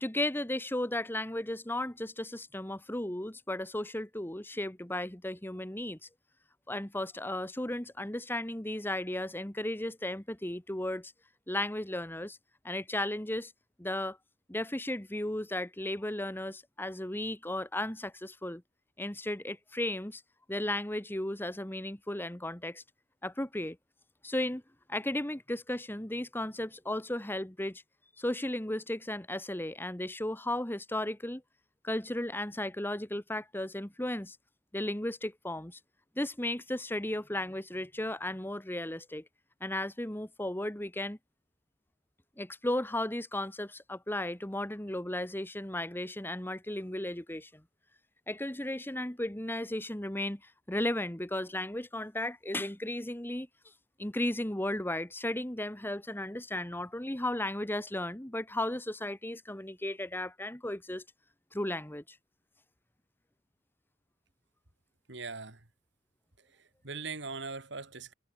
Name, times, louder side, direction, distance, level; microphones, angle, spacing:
voice 1, 0.0-6.0 6.7-11.1 11.5-12.4 12.6-13.5 13.8-14.2 14.5-18.6 19.0-20.2 20.5-22.8 23.2-23.8 24.2-24.6 24.9-27.8 28.2-31.4 31.8-34.4 34.7-35.8 36.2-39.2 39.6-41.2 42.4-47.6 48.3-53.5 54.0-61.0 61.5-62.2, left 1 dB, 10° left, 1.3 m, -35 dB
voice 2, 65.1-65.6 66.8-68.1, right 4 dB, 60° right, 2.8 m, -40 dB
head